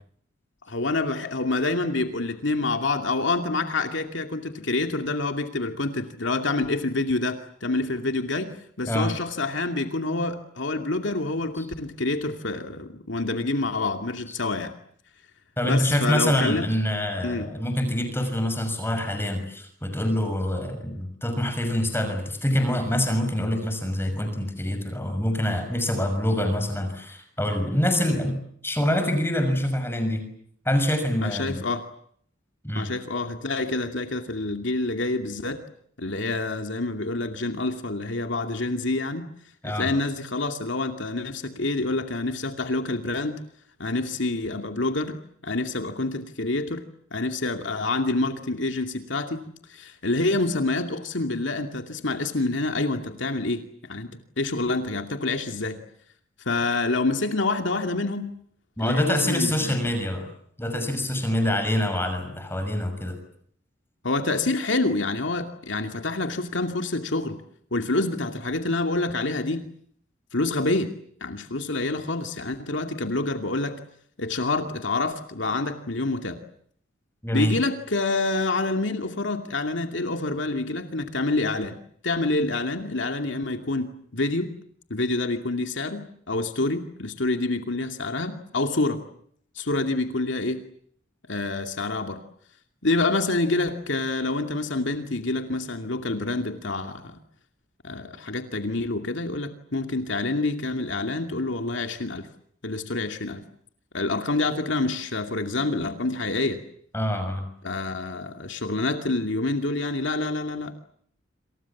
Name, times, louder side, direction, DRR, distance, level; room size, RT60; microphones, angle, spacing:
voice 1, 0.7-14.7 15.6-16.7 17.2-17.5 31.2-31.9 32.7-35.6 36.0-39.3 39.6-43.4 43.8-46.8 47.1-49.4 49.7-53.6 53.9-54.1 54.4-55.8 56.4-58.3 58.8-59.8 64.0-67.4 67.7-69.7 70.3-70.9 71.2-73.8 74.2-76.4 77.3-81.8 82.0-84.5 84.9-89.0 89.5-90.6 91.3-92.2 92.8-97.2 97.8-102.3 102.6-103.4 103.9-106.6 107.6-110.7, left 2 dB, 65° left, 6 dB, 2.6 m, -27 dB
voice 2, 15.6-30.2 30.6-31.6 32.6-32.9 39.6-39.9 58.8-60.3 60.6-63.2 77.2-77.6 106.9-107.5, left 1 dB, 10° left, 7 dB, 6.4 m, -25 dB
28.0 x 28.0 x 7.3 m, 0.65 s
head